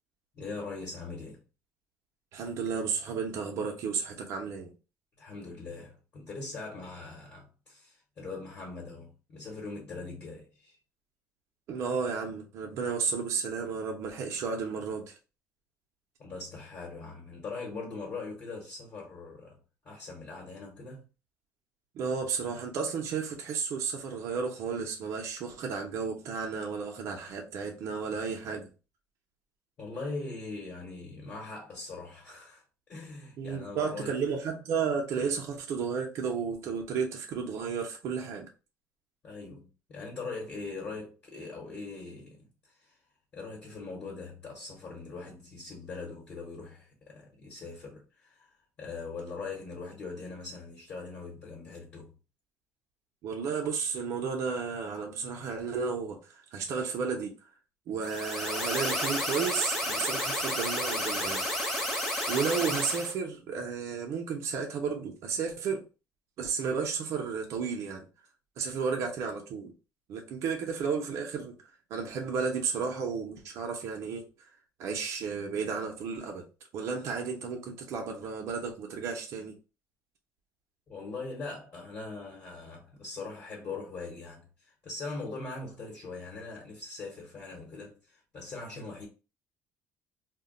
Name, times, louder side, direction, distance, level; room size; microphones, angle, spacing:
voice 1, 0.3-1.4 5.2-10.8 16.2-19.6 19.8-21.0 29.8-32.6 32.9-34.3 35.2-35.4 39.2-43.0 43.3-48.5 48.8-52.2 80.9-89.1, left 3 dB, 35° left, 0.9 m, -41 dB
voice 2, 2.3-4.7 11.7-15.2 21.9-28.7 33.4-38.5 53.2-57.5 57.9-61.4 62.3-65.8 66.4-68.1 68.6-69.7 70.1-71.6 71.9-74.3 74.8-76.4 76.7-79.6, right 5 dB, 60° right, 0.6 m, -33 dB
sound 1, 58.0-63.1, equal, 5° left, 0.7 m, -31 dB
2.2 x 2.1 x 3.7 m
cardioid pair, 140°, 6 cm